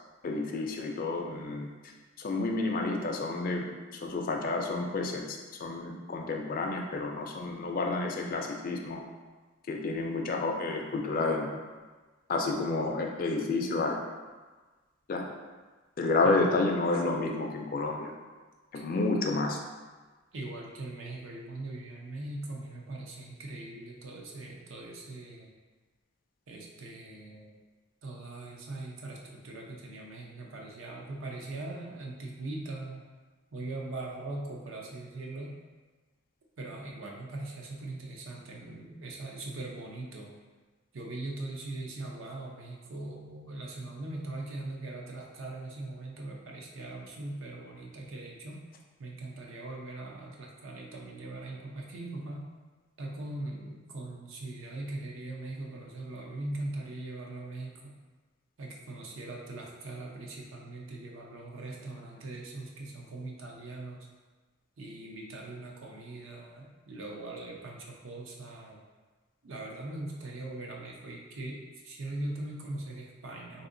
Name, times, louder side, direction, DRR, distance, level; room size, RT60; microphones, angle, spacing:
voice 1, 0.2-1.7 2.2-3.7 3.9-9.0 9.7-11.5 12.3-14.0 15.1-15.3 16.0-18.1 18.7-19.6, left 3 dB, 45° left, 2 dB, 0.4 m, -30 dB
voice 2, 16.2-16.5 18.7-18.8 20.3-25.5 26.5-27.6 28.0-33.0 33.5-35.5 36.6-40.3 40.9-48.6 49.0-52.5 53.0-57.9 58.6-64.0 64.8-68.8 69.4-71.6 71.8-73.7, right 2 dB, 80° right, -1 dB, 0.6 m, -41 dB
3.5 x 2.7 x 2.5 m, 1.3 s
head